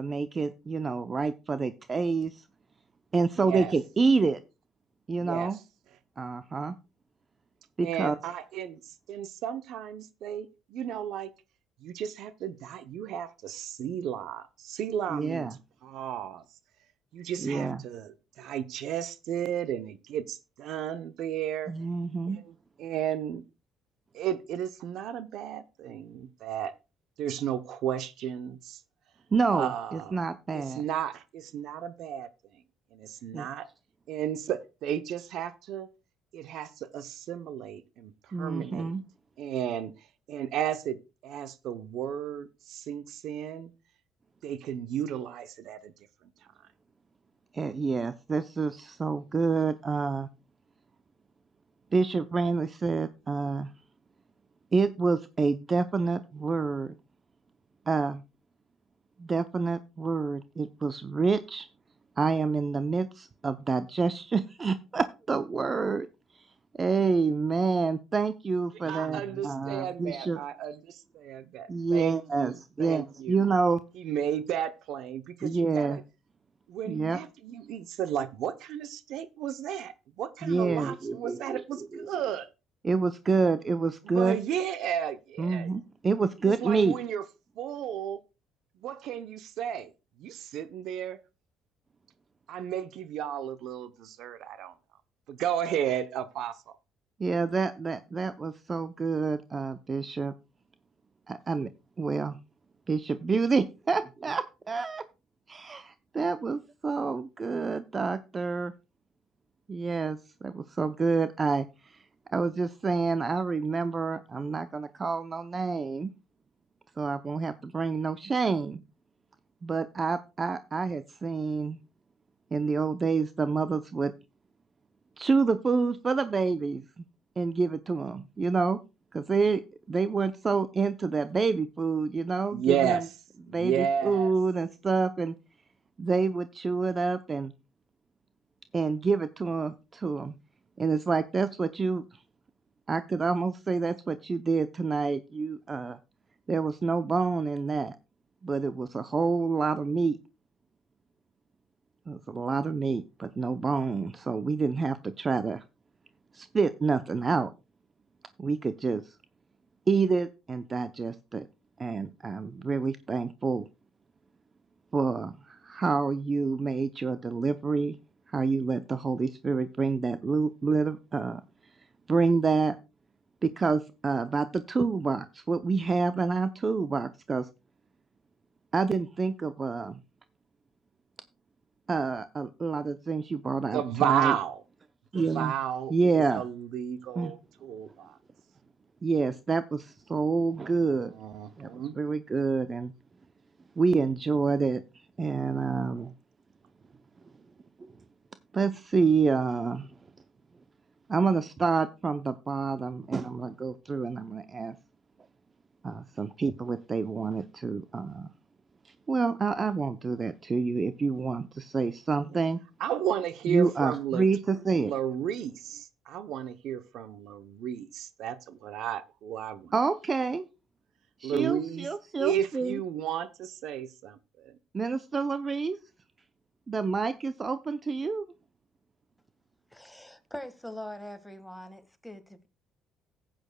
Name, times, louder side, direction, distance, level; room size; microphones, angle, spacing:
voice 1, 0.0-2.4 3.1-4.4 5.1-5.6 6.2-6.7 7.8-8.2 15.1-15.5 17.4-17.8 21.7-22.4 29.3-30.8 33.3-33.5 38.3-39.0 47.5-50.3 51.9-53.7 54.7-56.9 57.9-58.2 59.2-61.7 62.2-66.1 66.3-66.5 66.8-70.4 71.7-73.8 75.4-76.0 76.9-77.2 80.4-81.6 81.9-82.1 82.8-84.4 85.4-87.0 97.2-100.3 101.3-101.7 102.0-102.4 102.9-105.0 105.5-108.7 109.7-112.0 112.3-116.1 117.0-118.8 119.6-121.8 122.5-124.1 125.2-126.9 127.4-128.8 129.1-129.6 129.9-133.0 133.5-135.3 136.0-137.5 138.7-140.3 140.8-142.0 142.9-146.0 146.5-148.0 148.4-150.2 152.1-155.6 156.3-157.5 158.4-159.2 159.9-161.5 161.8-163.7 164.9-168.0 168.3-171.4 172.1-172.8 173.4-177.5 178.7-180.0 181.9-184.3 185.1-185.5 185.9-186.4 187.2-187.3 189.0-191.1 191.6-192.9 193.8-194.8 195.2-196.1 197.8-197.9 198.5-199.9 201.1-204.8 205.8-208.3 208.8-212.6 213.5-214.9 219.7-220.5 221.2-222.8 224.7-225.8 226.7-228.2, right 4 dB, 35° right, 0.6 m, -28 dB
voice 2, 3.4-3.7 5.2-5.5 7.8-8.8 9.1-11.3 11.8-15.5 15.8-16.4 17.1-21.7 22.5-22.6 22.8-23.4 24.1-26.7 27.2-28.8 29.5-30.2 30.5-32.3 32.9-33.7 34.1-35.9 36.3-38.1 38.4-38.9 39.4-39.9 40.3-41.0 41.2-43.7 44.4-45.9 68.9-73.4 74.0-76.0 76.7-82.5 84.0-85.7 86.4-87.2 87.6-88.2 88.8-89.9 90.2-91.2 92.5-94.7 95.3-96.6 132.5-133.1 133.5-134.3 183.7-184.6 185.1-188.2 191.2-191.9 212.8-214.2 214.8-219.7 221.2-221.9 222.2-224.5, right 10 dB, 70° right, 0.7 m, -33 dB
voice 3, 229.7-232.5, left 1 dB, 5° left, 1.6 m, -42 dB
14.5 x 8.8 x 2.2 m
supercardioid pair, 70°, 0 cm